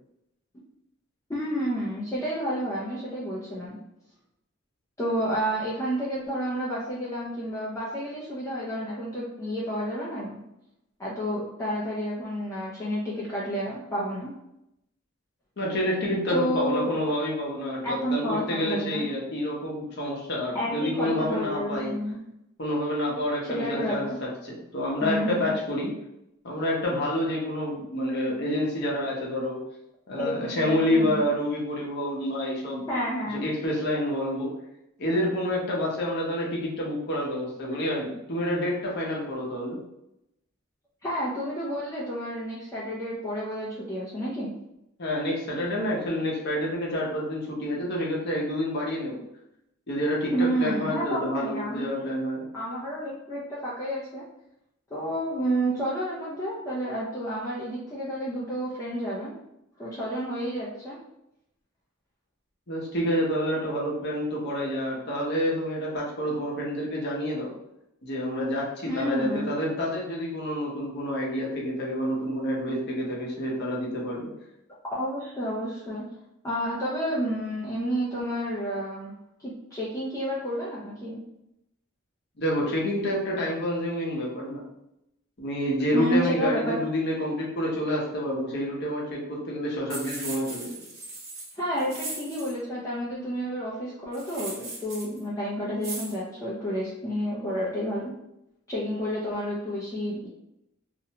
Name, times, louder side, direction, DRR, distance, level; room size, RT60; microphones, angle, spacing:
voice 1, 1.3-3.8 5.0-10.4 11.0-14.3 16.3-16.9 17.8-19.1 20.5-22.2 23.5-24.2 25.0-25.5 30.2-31.2 32.9-33.4 41.0-44.5 50.3-52.1 52.5-54.3 54.9-59.3 59.8-61.0 68.9-69.5 74.9-76.0 76.4-79.1 79.4-81.2 85.9-86.8 91.6-98.1 98.7-100.3, equal, 15° left, -7 dB, 0.4 m, -30 dB
voice 2, 15.6-21.9 22.6-25.9 26.4-29.6 30.1-32.9 33.3-34.5 35.0-39.8 45.0-49.2 49.9-52.5 62.7-67.5 68.0-74.3 82.4-84.6 85.4-90.8, left 1 dB, 55° left, -3 dB, 0.7 m, -28 dB
sound 1, 89.9-92.5 94.1-95.2 95.8-96.1, right 2 dB, 75° right, 0.9 m, -38 dB
2.5 x 2.1 x 2.8 m, 0.83 s
head